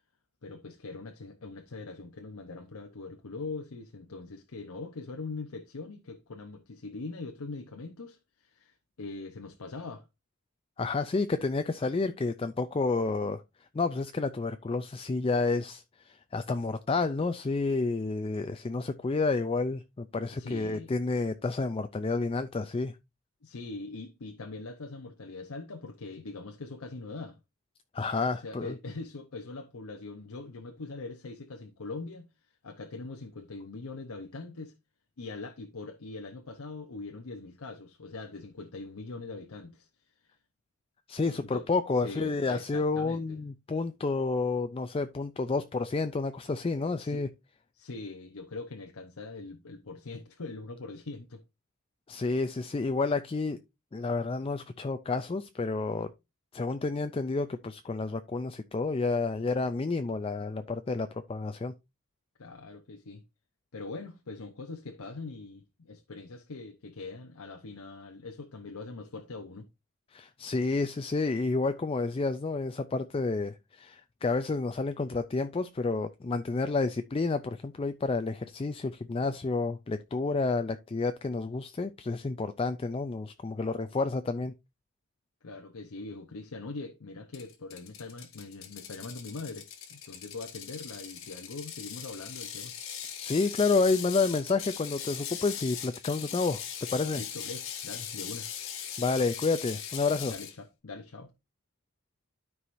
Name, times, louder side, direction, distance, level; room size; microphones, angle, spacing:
voice 1, 0.4-10.0 20.3-20.9 23.4-27.4 28.3-32.3 32.6-34.7 35.2-39.9 40.2-40.4 41.3-41.7 41.9-43.4 47.0-47.3 47.8-51.4 62.4-63.2 63.7-69.7 85.4-92.7 97.1-98.5 100.3-101.3, left 3 dB, 85° left, 0.8 m, -42 dB
voice 2, 10.8-13.4 13.7-22.9 27.9-28.8 41.1-47.3 52.1-53.6 53.9-56.1 56.5-61.7 70.1-84.5 93.2-96.6 96.9-97.2 99.0-100.3, left 3 dB, 25° left, 0.3 m, -30 dB
Ratchet pawl, 87.3-100.5, left 9 dB, 65° left, 1.4 m, -40 dB
13.0 x 4.7 x 2.6 m
head